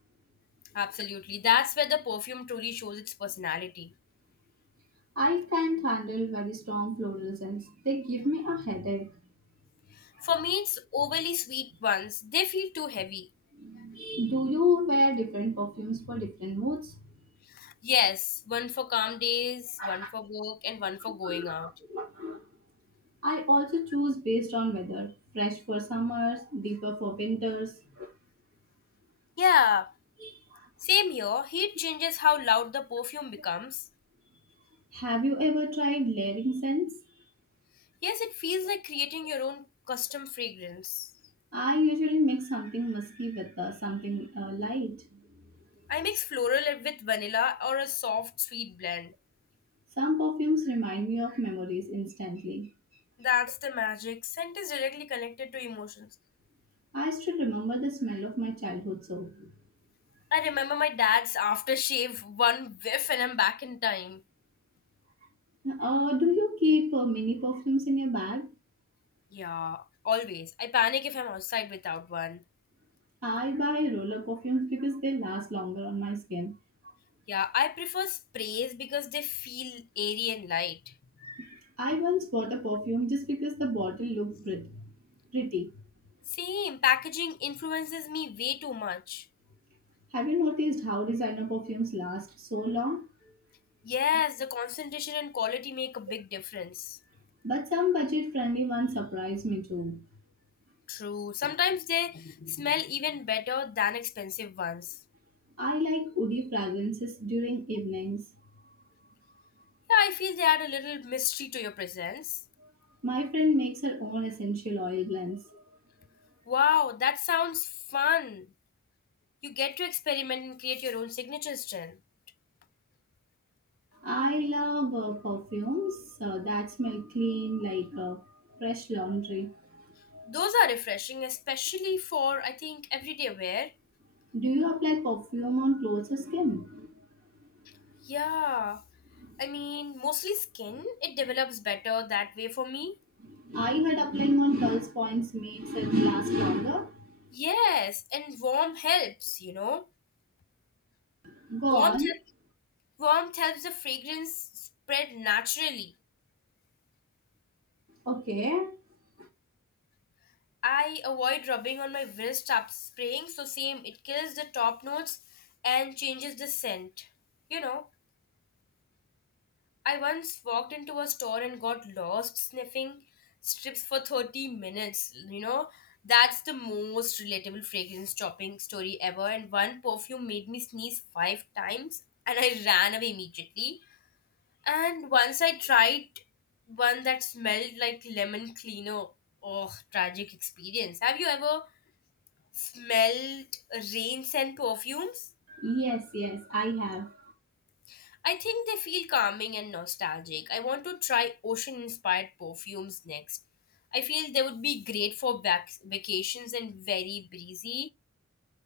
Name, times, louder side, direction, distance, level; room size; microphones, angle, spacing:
voice 1, 0.7-3.9 10.2-13.3 17.6-21.7 29.4-29.9 30.8-33.8 38.0-41.1 45.9-49.1 53.2-56.1 60.3-64.2 69.3-72.4 77.3-80.9 86.4-89.2 93.8-97.0 100.9-104.9 109.9-112.3 116.5-118.5 119.4-122.0 130.3-133.7 138.0-138.8 139.4-142.9 147.3-149.8 151.7-152.2 153.0-154.3 154.9-155.9 160.6-165.2 165.6-167.1 167.5-167.9 169.8-173.0 173.4-175.7 176.0-182.0 182.3-183.8 184.7-186.1 186.7-189.1 189.4-191.7 192.6-195.2 197.9-203.2 203.9-207.9, left 8 dB, 45° left, 0.4 m, -30 dB
voice 2, 5.2-9.1 13.5-17.0 19.8-20.1 21.2-22.4 23.2-28.1 30.2-30.6 34.9-37.0 41.5-45.2 50.0-52.7 56.9-59.5 65.6-68.5 73.2-76.5 81.2-84.8 85.3-85.7 90.1-93.1 97.4-100.0 105.6-108.2 113.0-115.6 124.0-128.2 128.5-129.8 130.1-130.3 134.3-136.9 139.2-139.4 143.2-147.0 151.5-152.1 158.1-158.8 195.6-197.1, left 1 dB, 80° right, 2.6 m, -29 dB
9.8 x 4.9 x 3.4 m
head